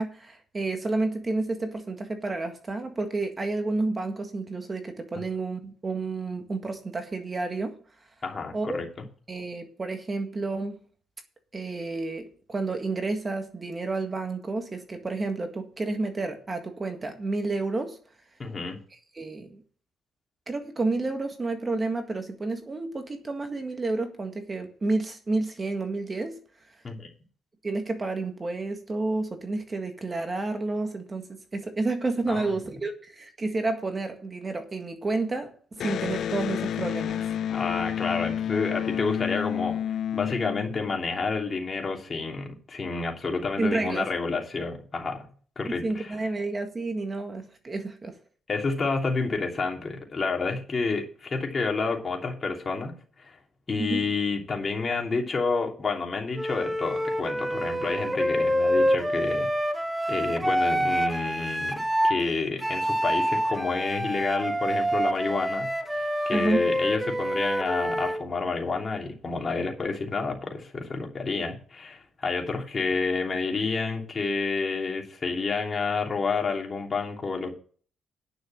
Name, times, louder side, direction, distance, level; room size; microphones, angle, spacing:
voice 1, 0.0-7.8 8.5-8.8 9.3-10.8 11.5-18.0 19.1-19.6 20.5-26.4 27.6-37.2 43.6-44.1 45.6-48.2 53.8-54.1 66.3-66.7, right 3 dB, 30° right, 1.7 m, -30 dB
voice 2, 8.2-9.0 18.4-18.8 26.8-27.1 32.3-32.5 37.5-39.8 40.1-45.3 45.6-46.2 48.5-52.9 53.2-53.4 53.7-59.5 60.1-65.7 66.0-77.5, left 4 dB, 35° left, 3.0 m, -29 dB
Electric guitar, 35.8-41.3, left 9 dB, 65° left, 0.6 m, -30 dB
Wind instrument woodwind instrument, 56.4-62.2 62.6-68.2, equal, 10° right, 1.0 m, -26 dB
10.5 x 6.4 x 7.6 m
cardioid pair, 90°, 0 cm